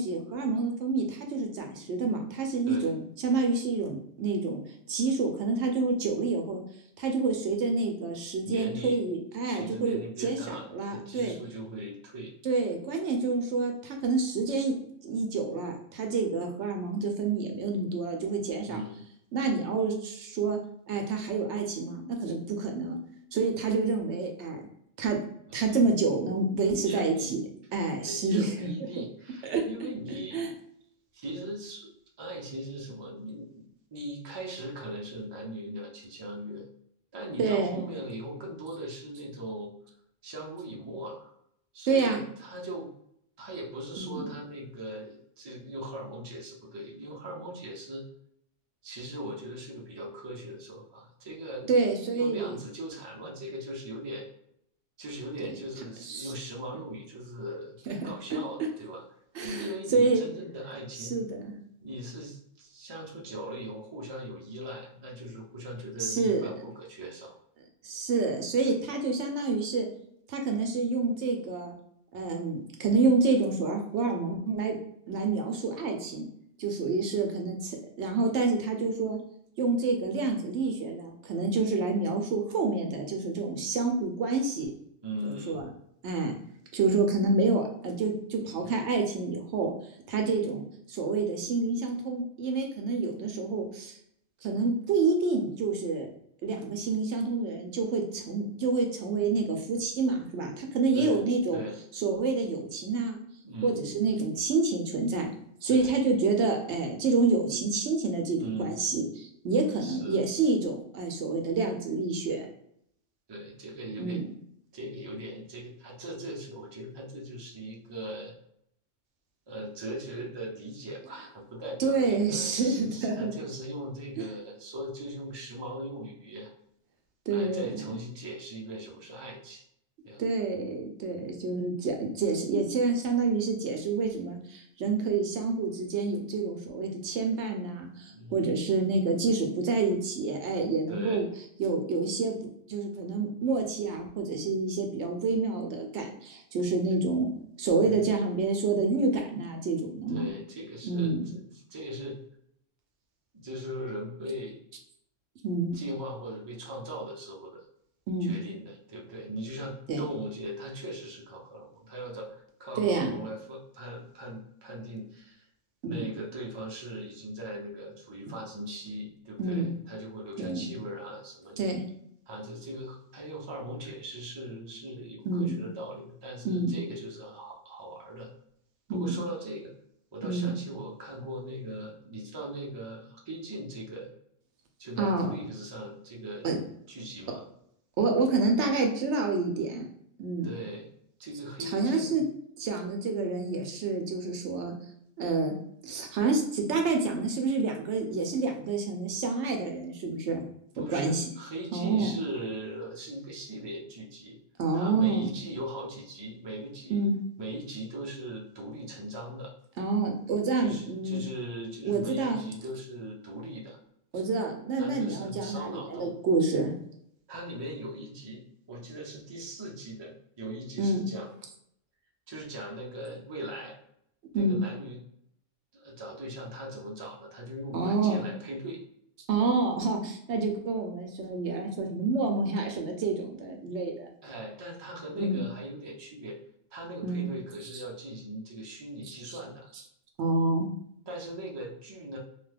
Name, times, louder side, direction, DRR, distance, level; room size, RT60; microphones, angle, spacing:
voice 1, 0.0-6.6 7.0-11.4 12.4-14.8 15.0-18.8 19.3-20.6 20.9-23.0 23.3-24.7 25.0-25.2 25.5-27.4 27.7-28.7 29.0-29.1 29.4-29.7 30.3-30.5 37.4-37.8 41.9-42.2 44.0-44.3 51.7-52.6 55.4-55.5 56.0-56.3 57.9-58.4 59.4-60.2 61.0-61.5 66.0-66.5 67.8-69.9 70.3-71.7 72.1-74.8 75.1-76.3 76.6-79.2 79.6-84.7 85.2-85.7 86.0-86.3 86.7-89.7 90.1-93.9 94.4-96.1 96.4-101.6 101.9-103.2 103.6-105.3 105.6-112.5 114.0-114.3 121.8-123.4 124.2-124.3 127.3-128.0 130.2-141.3 141.6-142.4 142.7-147.3 147.6-150.3 150.8-151.3 155.4-155.8 158.1-158.4 159.9-160.0 162.8-163.2 165.8-166.0 169.4-169.7 170.4-170.7 171.6-171.8 175.2-175.6 176.4-176.8 178.9-179.2 180.2-180.5 185.0-185.4 186.4-186.6 188.0-189.9 190.2-190.5 191.6-192.2 192.6-194.7 195.2-195.5 195.8-200.5 200.9-201.2 201.7-202.1 204.6-205.3 206.9-207.1 209.8-211.2 211.8-212.4 214.1-216.7 220.8-221.0 224.3-224.6 227.7-228.2 229.3-234.1 235.2-235.4 237.0-237.3 240.2-240.7, right 3 dB, 70° right, 3 dB, 0.8 m, -28 dB
voice 2, 2.7-3.0 8.4-9.1 9.5-12.3 18.7-19.0 25.5-25.8 26.8-27.3 28.0-30.5 31.1-36.7 37.1-39.7 40.2-41.3 41.7-42.9 43.4-48.0 48.8-54.3 55.0-57.8 58.0-59.0 59.4-61.2 61.8-67.4 85.0-85.6 88.6-88.8 100.9-101.2 101.5-101.8 103.4-103.8 105.7-106.0 108.4-108.8 109.8-110.2 113.3-114.2 114.7-118.3 119.5-126.5 127.3-129.6 130.0-130.2 138.1-138.6 140.9-141.3 147.8-148.1 150.1-152.2 153.3-154.6 155.7-157.7 158.2-165.4 165.8-171.6 172.3-178.3 178.9-179.7 180.1-184.1 184.8-186.5 186.9-187.4 190.4-190.9 191.2-192.2 200.7-204.4 204.7-207.0 207.4-209.5 210.6-213.8 214.8-216.2 217.3-221.3 222.3-223.8 224.3-225.0 225.7-228.8 234.2-236.4 236.7-239.7 241.1-242.2, right 1 dB, 35° right, -2 dB, 0.4 m, -39 dB
2.8 x 2.2 x 3.3 m, 0.71 s
omnidirectional pair, 1.3 m